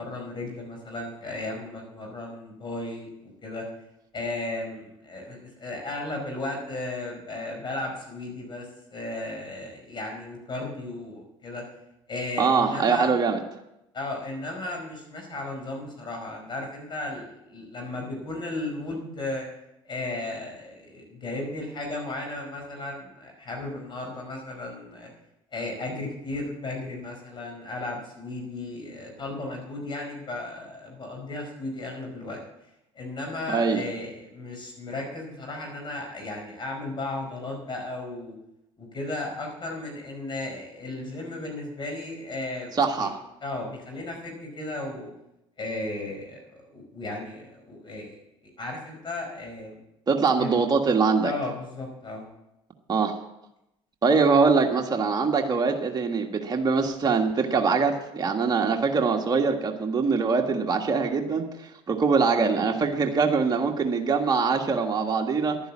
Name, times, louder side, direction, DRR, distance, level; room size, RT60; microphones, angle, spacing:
voice 1, 0.0-3.6 4.1-11.6 12.1-13.1 13.9-19.4 19.8-25.1 25.5-32.4 32.9-38.3 38.8-42.7 43.0-43.1 43.4-45.1 45.6-46.4 46.7-48.1 48.6-49.8 50.4-50.5 51.2-52.3, left 2 dB, 35° left, 1 dB, 5.0 m, -35 dB
voice 2, 12.4-13.4 33.5-33.8 42.7-43.2 50.1-51.3 52.9-53.1 54.0-65.6, right 5 dB, 30° right, 2 dB, 1.7 m, -23 dB
11.0 x 10.5 x 7.4 m, 0.88 s
hypercardioid pair, 70°, 13 cm